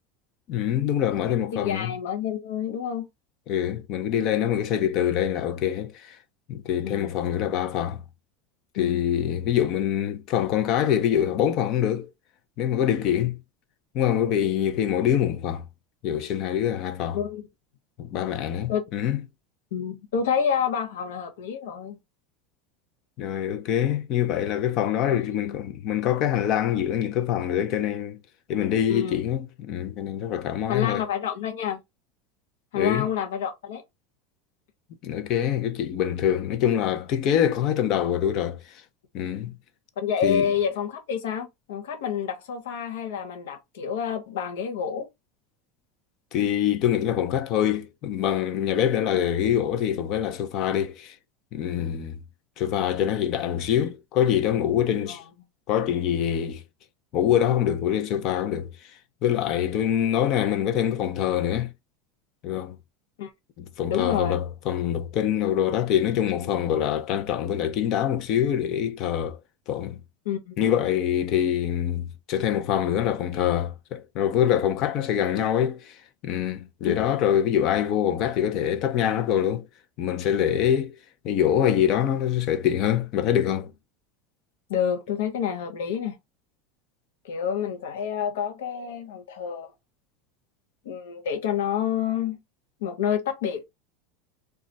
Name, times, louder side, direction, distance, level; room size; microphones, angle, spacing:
voice 1, 0.5-1.9 3.5-6.2 6.5-8.0 8.7-12.1 12.6-13.4 13.9-15.6 16.0-17.2 18.0-19.2 23.2-28.2 28.5-31.0 32.7-33.1 35.0-38.6 39.1-39.5 40.2-40.4 46.3-51.1 51.5-52.2 52.6-55.2 55.7-56.6 57.1-58.7 59.2-61.7 62.4-62.8 63.6-69.4 69.7-70.0 70.6-75.9 76.2-79.7 80.0-81.0 81.2-83.7, left 10 dB, 50° left, 0.5 m, -25 dB
voice 2, 1.2-3.1 6.8-7.1 8.8-9.0 17.1-17.4 18.7-18.8 19.7-22.0 25.0-25.6 28.9-29.2 30.7-31.8 32.7-33.8 39.2-39.5 40.0-45.1 55.1-55.2 63.2-63.3 63.9-64.4 70.2-70.6 76.8-76.9 84.7-86.2 87.2-89.7 90.8-92.4 92.8-93.7, left 8 dB, 90° left, 0.8 m, -28 dB
2.3 x 2.2 x 3.9 m
supercardioid pair, 130°, 0 cm